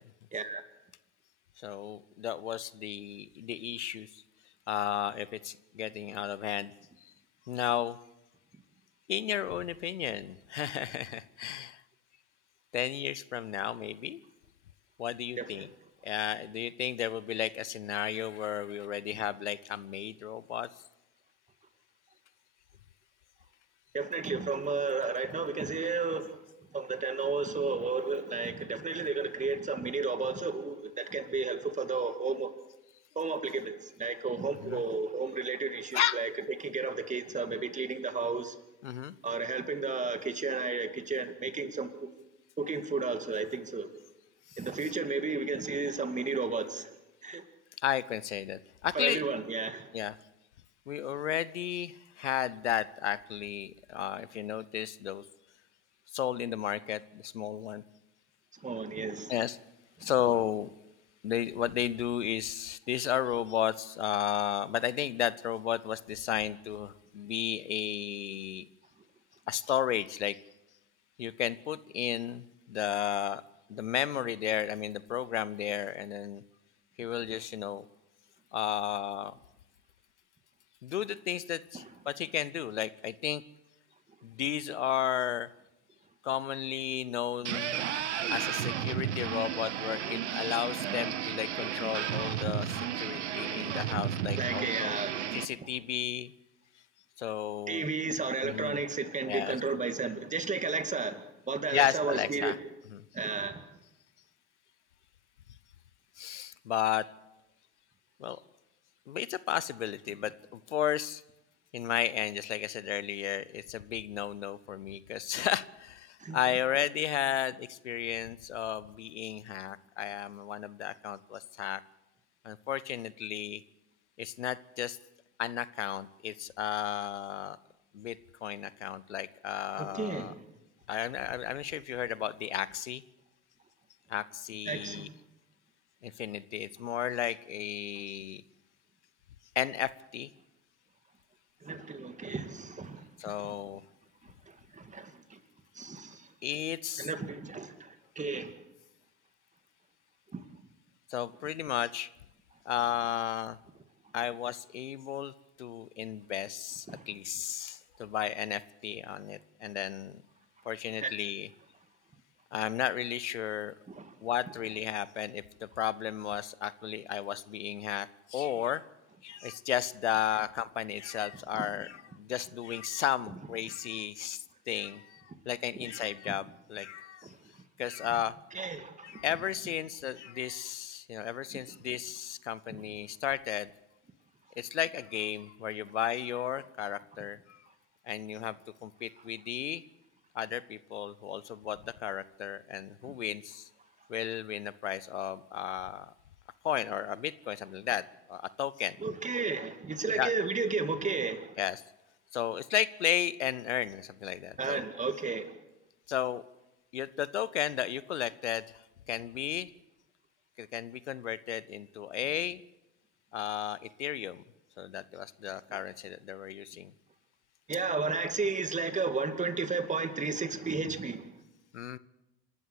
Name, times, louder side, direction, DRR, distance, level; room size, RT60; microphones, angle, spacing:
voice 1, 0.3-0.6 15.4-15.7 23.9-26.3 26.7-32.5 33.2-36.3 36.6-38.6 39.2-42.1 42.6-43.9 44.6-47.0 47.2-47.4 48.9-49.9 58.6-59.4 60.0-60.1 93.1-93.3 94.4-95.3 97.7-102.5 103.1-103.6 116.2-116.4 129.8-130.3 134.7-135.2 141.6-143.0 143.4-143.5 144.5-145.4 145.7-146.3 147.0-148.6 150.3-150.4 156.9-157.1 161.0-161.1 163.9-164.1 171.5-171.7 177.2-177.4 178.5-179.2 199.0-201.6 204.6-205.5 217.7-221.3, right 4 dB, 20° right, 9 dB, 2.4 m, -33 dB
voice 2, 1.6-4.2 4.7-6.7 7.0-7.1 7.5-8.0 9.1-11.8 12.7-14.2 15.0-15.7 16.0-20.7 34.6-34.8 35.9-36.2 38.8-39.1 44.5-44.6 47.8-49.2 49.9-50.1 50.9-55.2 56.1-57.8 59.3-59.6 60.0-60.7 61.2-68.7 69.5-70.4 71.2-73.4 73.7-76.4 77.0-77.9 78.5-79.4 80.8-83.4 84.2-85.5 86.2-87.7 88.3-95.0 95.3-96.3 97.2-97.9 98.4-98.8 99.3-99.6 101.7-102.6 102.9-103.0 106.2-107.1 108.2-108.4 109.1-111.2 111.7-121.8 122.4-123.6 124.2-125.0 125.4-127.6 127.9-130.3 130.9-133.0 134.1-135.1 136.0-138.4 139.6-140.3 143.2-143.8 146.4-147.1 151.1-152.1 152.7-153.6 154.1-155.3 155.6-160.2 160.7-161.5 162.5-163.7 164.2-168.8 169.2-177.3 177.8-178.3 179.0-183.7 184.6-187.6 188.1-189.8 190.3-193.7 194.1-196.1 196.6-198.0 198.3-199.0 200.2-200.3 201.6-201.8 202.3-204.8 206.1-206.4 206.9-208.8 209.1-209.7 210.6-212.6 213.3-214.4 214.8-216.9 221.7-222.0, left 11 dB, 90° left, 19 dB, 0.7 m, -33 dB
sound 1, 87.4-95.5, right 10 dB, 85° right, 1.0 m, -33 dB
27.0 x 12.5 x 8.4 m, 0.95 s
hypercardioid pair, 65°, 34 cm